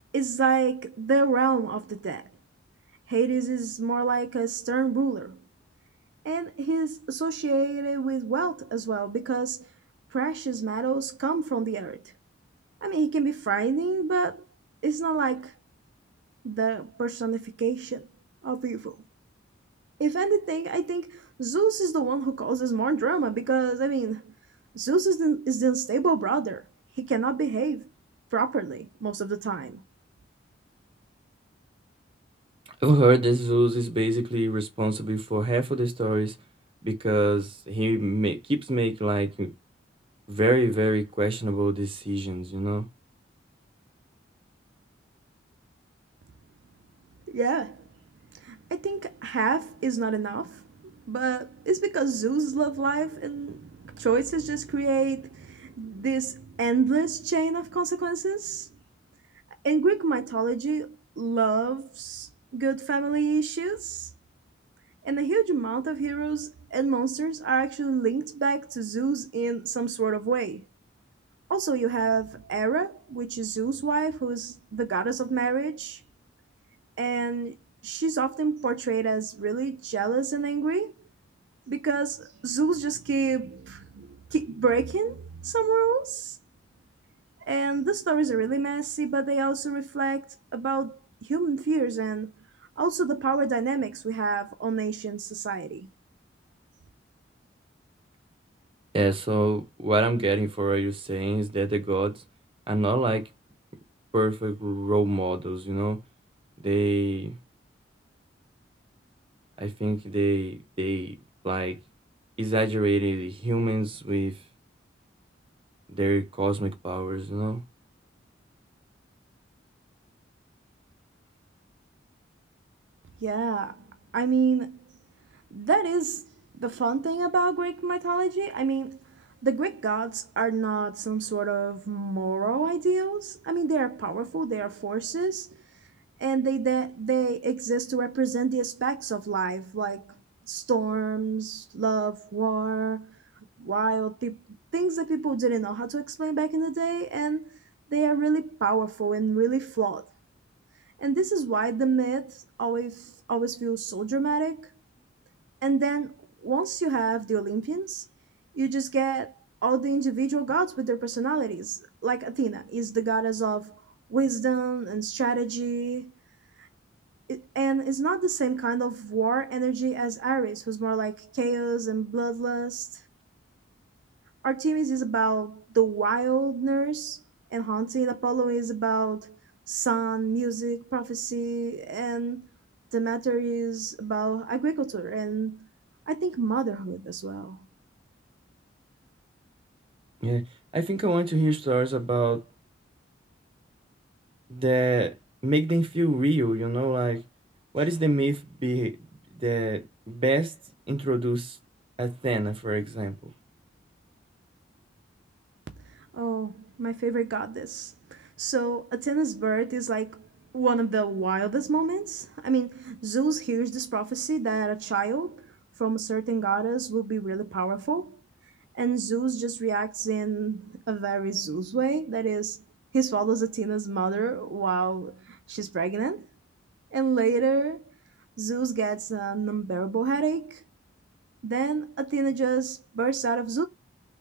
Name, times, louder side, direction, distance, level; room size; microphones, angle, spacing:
voice 1, 0.1-2.3 3.1-5.4 6.2-9.7 10.1-12.0 12.8-14.4 14.8-15.5 16.4-18.1 18.4-19.0 20.0-24.3 24.7-26.6 27.0-27.9 28.3-29.8 47.3-47.8 48.4-50.6 51.1-58.7 59.6-64.1 65.0-70.6 71.5-76.0 77.0-77.6 77.8-80.9 81.7-86.4 87.5-92.3 92.8-95.9 123.2-123.8 124.1-124.8 125.5-126.2 126.6-129.0 129.4-135.5 136.2-140.1 140.5-143.1 143.6-144.4 144.7-147.5 147.9-150.1 151.0-154.7 155.6-156.2 156.4-158.0 158.5-159.3 159.6-163.8 164.1-166.1 166.6-166.7 167.3-172.9 174.4-177.2 177.5-179.4 179.7-182.5 182.9-185.7 186.1-187.6 206.1-210.3 210.5-215.5 215.8-218.2 218.7-222.6 222.9-226.3 226.9-227.8 228.4-230.6 231.4-233.6, right 5 dB, 70° right, 0.4 m, -27 dB
voice 2, 32.8-36.3 36.8-39.5 40.3-42.8 98.9-102.2 102.7-103.2 104.1-106.0 106.6-107.3 109.6-111.1 111.4-111.8 112.4-114.3 115.9-117.6 190.2-190.4 190.7-192.4 194.5-195.1 195.4-197.2 197.7-198.9 199.4-200.5 200.9-201.6 202.0-203.1, right 2 dB, 30° right, 0.8 m, -25 dB
3.3 x 3.1 x 3.4 m
head